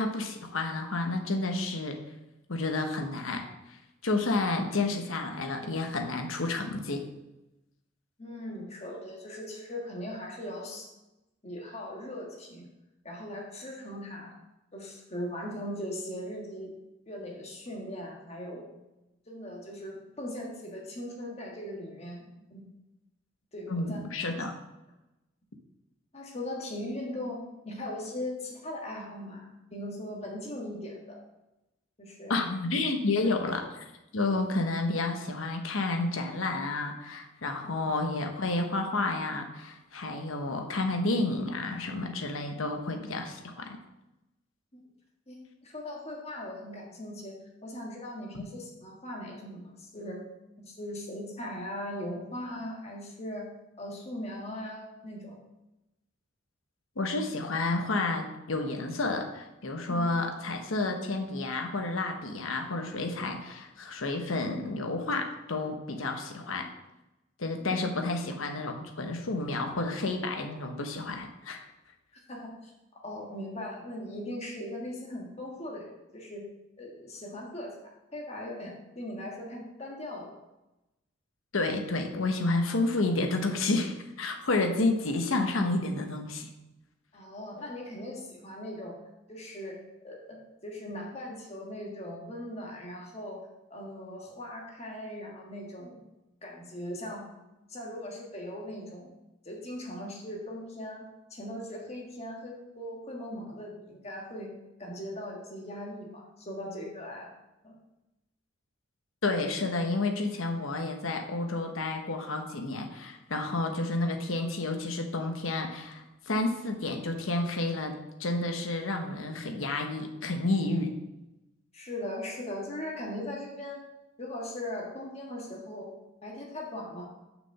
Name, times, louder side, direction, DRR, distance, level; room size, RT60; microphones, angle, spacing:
voice 1, 0.0-2.0 2.5-3.5 4.0-7.0 23.7-24.6 32.3-43.8 48.3-48.5 57.0-66.7 67.4-71.6 81.5-86.5 109.2-120.9, left 2 dB, 85° left, 4 dB, 1.0 m, -30 dB
voice 2, 8.2-10.9 11.4-12.7 13.0-14.3 14.7-16.7 17.1-18.7 19.3-22.6 23.5-24.0 24.3-24.4 26.1-31.2 32.0-32.4 45.3-45.4 45.6-47.4 47.6-50.2 50.6-53.5 53.8-55.4 59.9-60.1 67.6-67.8 72.3-72.7 73.0-76.4 76.8-77.8 78.1-80.3 87.1-89.0 89.3-96.0 96.4-97.3 97.7-99.1 99.4-104.5 104.8-107.3 107.6-107.7 121.7-123.8 124.2-125.9 126.2-127.1, left 1 dB, 30° left, -1 dB, 1.6 m, -39 dB
6.4 x 5.1 x 6.6 m, 0.96 s
head